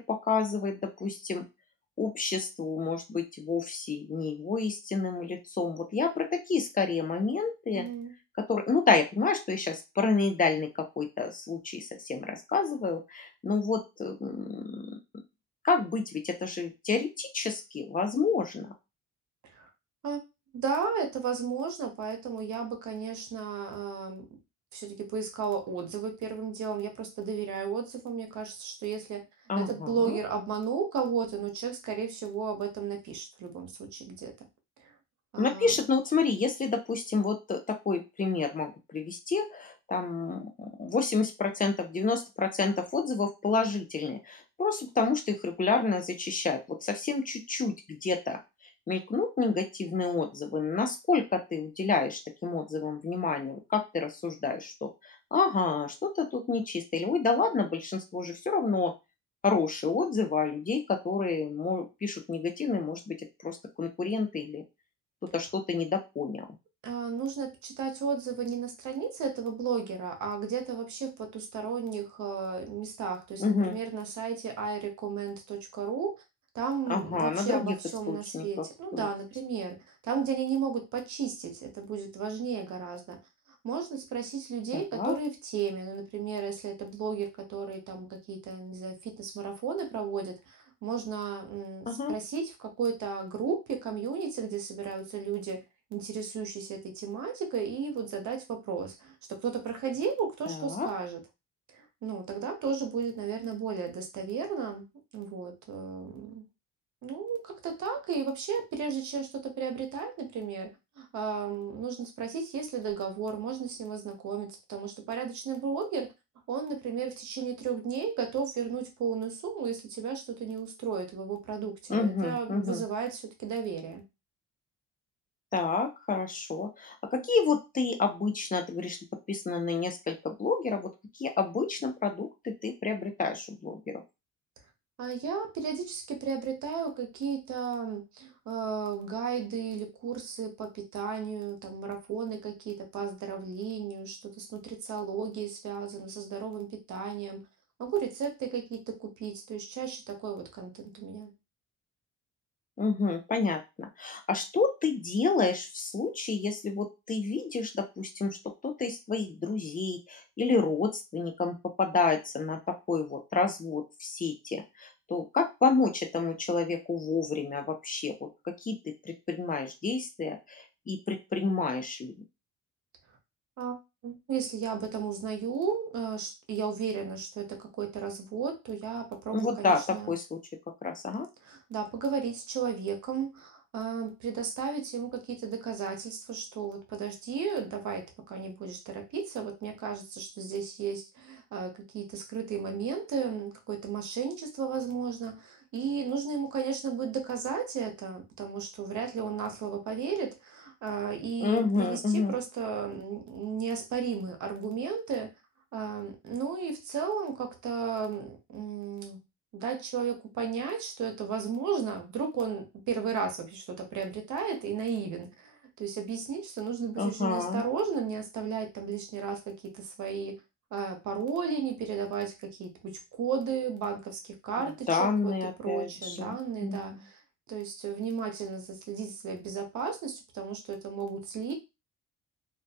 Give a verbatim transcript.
показывать, допустим, обществу, может быть, вовсе не его истинным лицом. Вот я про такие скорее моменты, М. которые, ну да, я понимаю, что я сейчас параноидальный какой-то случай совсем рассказываю, но вот м, как быть, ведь это же теоретически возможно. А, да, это возможно, поэтому я бы, конечно, все-таки поискала отзывы первым делом. Я просто доверяю отзывам. Мне кажется, что если этот Ага. блогер обманул кого-то, ну, человек, скорее всего, об этом напишет в любом случае где-то. А, Напишет, ну вот смотри, если, допустим, вот т- такой пример могу привести, там восемьдесят процентов, девяносто процентов отзывов положительные, просто потому что их регулярно зачищают. Вот совсем чуть-чуть где-то мелькнут негативные отзывы, насколько ты уделяешь таким отзывам внимание, Вот как ты рассуждаешь, что ага, что-то тут нечисто, или ой, да ладно, большинство же все равно хорошие отзывы, а людей, которые мо- пишут негативные, может быть, это просто конкуренты или кто-то что-то недопонял. а, Нужно читать отзывы не на странице этого блогера, а где-то вообще в потусторонних э, местах. То есть, Мгм. например, на сайте ай рекоменд точка ру, там Ага, на вообще обо других всем на свете. источниках, Ну то да, есть. например, там, где они не могут почистить, это будет важнее гораздо. Можно спросить людей, Так. которые в теме. Ну, например, если это блогер, который там какие-то, не знаю, фитнес-марафоны проводит, можно м, Ага. спросить в какой-то группе, комьюнити, где собираются люди, интересующийся этой тематикой, и вот задать вопрос, что кто-то проходил, кто что Так. скажет. Ну, тогда тоже будет, наверное, более достоверно. Вот. эм, Ну, как-то так. И вообще, прежде чем что-то приобретать, например, ам, нужно спросить, есть ли договор, можно с ним ознакомиться, потому что порядочный блогер, он, например, в течение трех дней готов вернуть полную сумму, если тебя что-то не устроит в его продукте. Мгм. Это Мгм. вызывает все-таки доверие. Так, хорошо. А какие вот ты обычно, ты говоришь, ты подписана на несколько блогеров, вот какие обычно продукты ты приобретаешь у блогеров? А я периодически приобретаю какие-то э, гайды или курсы по питанию, там марафоны какие-то по оздоровлению, что-то с нутрициологией связано, со здоровым питанием. Могу рецепты какие-то купить, то есть чаще такой вот контент у меня. Мгм. Понятно. А что ты делаешь в случае, если вот ты видишь, допустим, что кто-то из твоих друзей или родственникам попадается на такой вот развод в сети, то как помочь этому человеку вовремя вообще? Вот какие ты предпринимаешь действия и предпринимаешь ли? А, ну, Если я об этом узнаю, э, ш- и я уверена, что это какой-то развод, то я Ну попробую, вот да, такой конечно, случай как раз. Ага. да, поговорить с человеком, а, предоставить ему какие-то доказательства, что вот подожди, давай ты пока не будешь торопиться. Вот мне кажется, что здесь есть а, какие-то скрытые моменты, м, какое-то мошенничество, возможно. И нужно ему, конечно, будет доказать это, потому что вряд ли он на слово поверит, а, и Мгм, привести мгм. просто м, неоспоримые аргументы. А, Ну и в целом как-то дать человеку понять, что это возможно. Вдруг он первый раз вообще что-то приобретает и наивен. То есть объяснить, что нужно быть очень Ага. осторожным, не оставлять там лишний раз какие-то свои э, пароли, не передавать какие-нибудь коды банковских карточек, вот и Данные опять прочее, же. данные, да. Мгм. То есть э, внимательно заследить за своей безопасностью, потому что это могут слить.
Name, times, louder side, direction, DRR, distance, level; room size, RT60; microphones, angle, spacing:
voice 1, 0.0-1.4 2.0-7.9 8.5-14.8 15.6-18.7 29.5-30.2 35.4-48.4 48.9-58.9 59.4-63.2 63.4-64.6 65.3-66.4 73.4-73.8 76.9-77.7 78.1-78.6 78.9-79.1 84.7-85.1 91.9-92.1 100.5-100.9 121.9-122.8 125.5-129.0 129.3-130.9 131.1-133.8 152.8-153.6 154.0-158.4 158.6-168.3 168.6-168.8 169.0-172.1 179.3-179.8 180.1-180.4 180.8-181.3 201.4-202.3 217.0-217.6 224.9-226.8, left 4 dB, 30° left, 5 dB, 0.5 m, -29 dB
voice 2, 7.7-8.1 19.6-19.7 20.0-20.2 20.5-24.3 24.7-29.2 29.6-34.3 35.3-35.7 66.8-76.2 76.5-79.8 80.0-83.2 83.6-95.6 95.9-101.2 101.7-104.8 105.1-106.5 107.0-110.7 111.0-116.1 116.5-124.0 135.0-147.4 147.8-151.3 173.6-173.8 174.0-180.1 181.4-205.3 205.7-209.2 209.5-220.3 220.7-227.2 227.5-231.5, right 6 dB, 70° right, 5 dB, 0.7 m, -34 dB
2.2 x 2.1 x 2.7 m, 0.24 s
cardioid pair, 90°, 30 cm